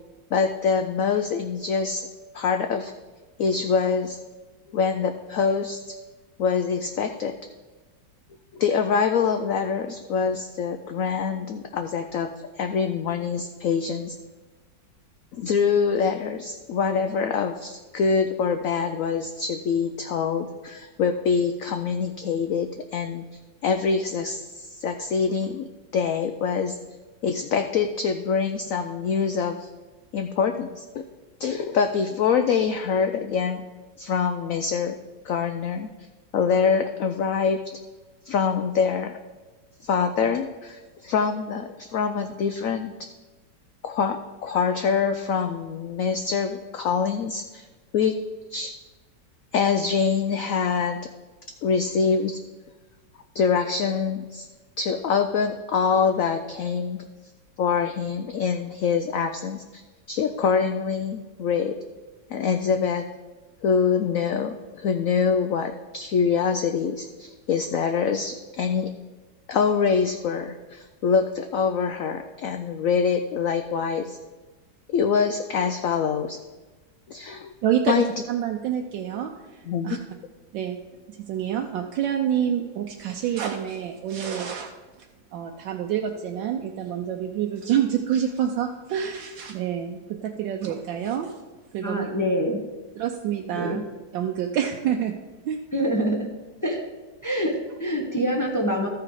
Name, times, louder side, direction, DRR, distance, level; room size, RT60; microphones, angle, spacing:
voice 1, 0.3-2.1 2.3-2.9 3.4-4.2 4.7-5.8 6.4-7.3 8.5-12.3 12.6-14.2 15.3-23.2 23.6-25.7 25.9-26.8 27.2-29.7 30.1-31.0 31.4-33.6 34.0-34.9 35.2-35.9 36.3-37.6 38.3-39.2 39.8-42.9 43.8-47.6 47.9-48.1 48.5-48.7 49.5-51.0 51.6-52.4 53.3-54.5 54.8-57.0 57.6-59.8 60.1-61.7 62.3-63.0 63.6-68.9 69.5-74.2 74.9-76.4 77.1-77.5 77.9-78.0 79.7-80.0, left 6 dB, 85° left, 6 dB, 0.7 m, -25 dB
voice 2, 77.6-78.0 78.3-80.0 80.5-80.8 81.1-84.7 85.3-91.3 91.7-92.1 93.0-93.8 94.1-95.2 95.4-95.6, right 9 dB, 80° right, 2 dB, 1.3 m, -27 dB
voice 3, 91.8-92.6 93.5-93.8 95.7-96.3 96.6-96.8 97.2-98.9, equal, 20° left, 1 dB, 0.6 m, -25 dB
13.5 x 4.9 x 4.7 m, 1.2 s
omnidirectional pair, 2.0 m